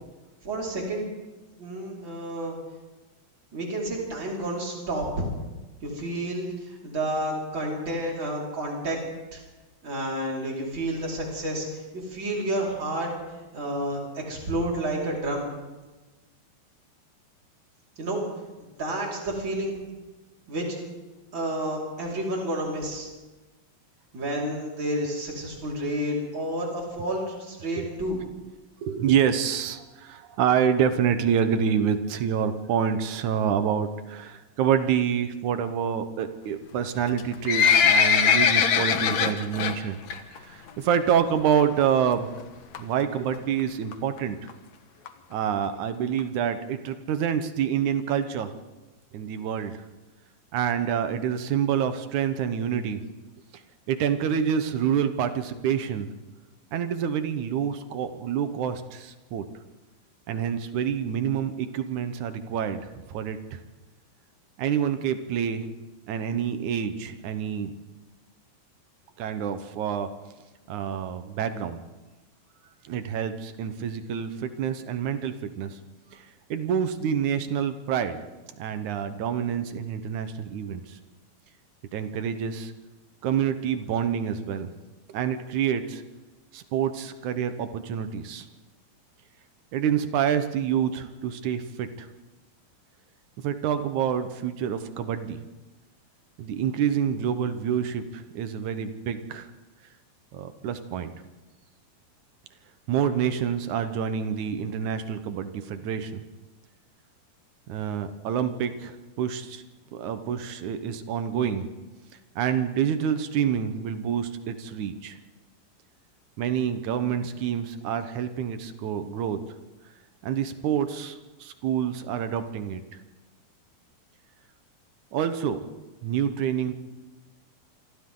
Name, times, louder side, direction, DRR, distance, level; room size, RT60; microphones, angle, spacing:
voice 1, 0.4-1.1 1.6-2.6 3.5-5.3 5.8-9.0 9.3-9.4 9.8-13.1 13.5-15.5 18.0-18.3 18.8-19.8 20.5-20.8 21.3-23.1 24.1-28.2, right 1 dB, 30° right, -3 dB, 5.6 m, -30 dB
voice 2, 28.8-40.0 40.4-42.3 42.8-44.5 45.3-48.5 49.1-49.8 50.5-53.0 53.9-56.1 56.7-59.5 60.3-63.6 64.6-65.7 66.1-67.7 69.2-70.1 70.7-71.8 72.8-75.8 76.1-78.2 78.6-81.0 81.9-82.7 83.2-84.7 85.1-86.0 86.5-88.5 89.7-92.1 93.4-95.4 96.4-99.5 100.3-101.1 102.9-106.2 107.7-109.6 109.9-111.6 112.4-115.2 116.4-119.4 120.2-122.8 125.1-125.6 126.0-126.7, right 8 dB, 65° right, 9 dB, 2.0 m, -27 dB
Livestock farm animals working animals, 37.1-39.7 40.1-40.4 40.7-40.8 41.5-41.6 41.8-41.9 42.1-42.2 42.7-43.0 43.6-43.7 43.9-44.0 44.2-44.3 44.5-44.6 45.1-45.2 45.6-45.7 46.2-46.3, left 7 dB, 65° left, 1.9 m, -21 dB
27.0 x 25.5 x 3.9 m, 1.2 s
omnidirectional pair, 4.6 m